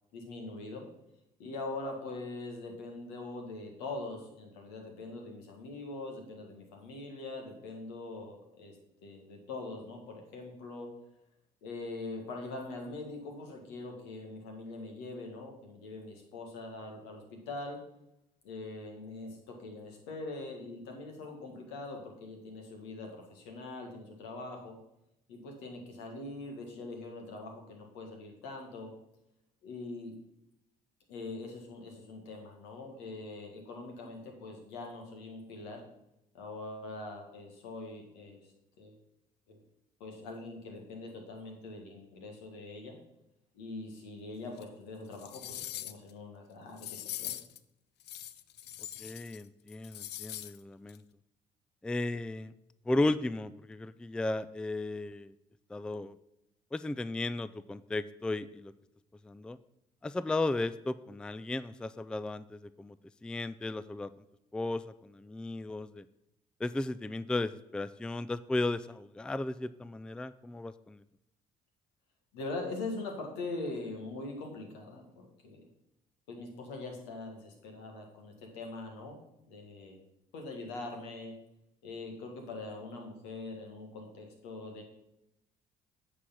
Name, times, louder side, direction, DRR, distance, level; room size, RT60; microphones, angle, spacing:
voice 1, 0.1-0.9 1.4-10.9 11.6-17.8 18.4-24.8 25.3-28.9 29.6-30.1 31.1-35.8 36.3-38.5 38.8-39.0 39.5-39.6 40.0-43.0 43.5-47.3 72.3-75.7 76.3-79.2 79.4-80.0 80.3-81.3 81.8-84.8, left 2 dB, 80° left, 2 dB, 1.8 m, -42 dB
sound 1, 44.6-44.7 45.1-46.1 46.8-47.6 48.0-49.4 49.7-50.6 50.9-51.0, left 12 dB, 65° left, 0.5 m, -42 dB
voice 2, 49.0-51.0 51.8-52.5 52.9-55.3 55.7-56.2 56.7-58.7 59.2-59.6 60.0-63.0 63.2-64.1 64.5-66.0 66.6-71.0, left 2 dB, 5° left, 16 dB, 0.3 m, -35 dB
8.4 x 4.9 x 5.8 m, 0.85 s
hypercardioid pair, 55°, 19 cm